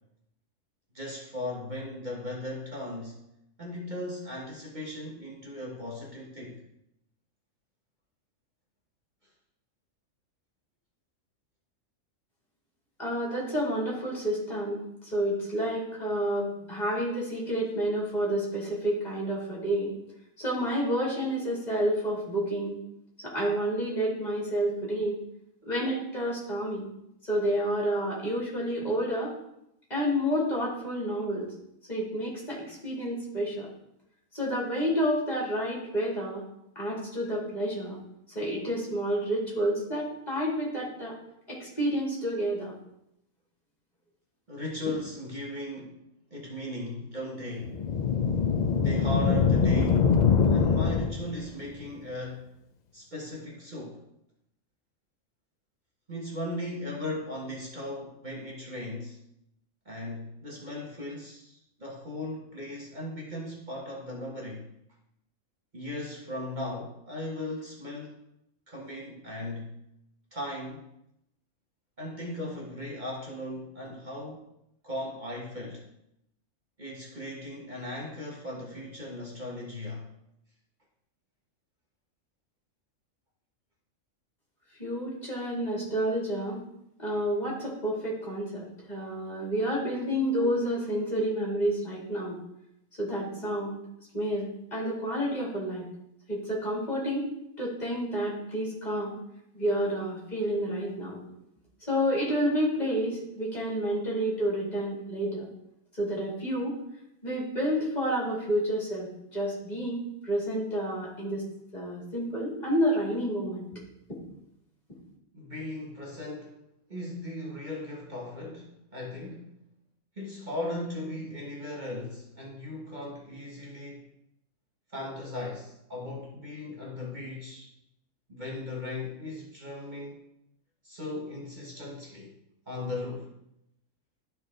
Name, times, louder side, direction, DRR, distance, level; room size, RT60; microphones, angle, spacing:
voice 1, 0.9-3.1 3.6-6.6 44.5-46.0 46.3-47.8 48.8-50.2 50.5-52.5 52.9-54.0 56.1-59.2 59.8-64.7 65.7-68.2 68.7-69.7 70.3-70.9 72.0-74.5 74.8-75.9 76.8-80.1 115.3-116.6 116.9-119.5 120.2-124.1 124.9-127.7 128.3-130.2 130.8-132.3 132.7-133.3, left 1 dB, 35° right, -3 dB, 1.5 m, -37 dB
voice 2, 13.0-14.8 15.0-19.9 20.4-22.8 23.2-25.2 25.6-26.8 27.2-29.3 29.9-31.5 31.9-33.7 34.3-36.4 36.7-38.0 38.3-41.1 41.5-42.7 84.8-86.6 87.0-92.4 93.0-93.8 94.1-95.9 96.3-97.3 97.6-99.2 99.5-101.2 101.9-105.4 106.0-106.8 107.2-111.4 111.7-113.7 114.1-114.2, equal, 30° left, -5 dB, 2.9 m, -29 dB
sound 1, 47.7-51.5, left 6 dB, 65° left, 0.4 m, -23 dB
12.0 x 4.5 x 3.7 m, 0.80 s
omnidirectional pair, 1.4 m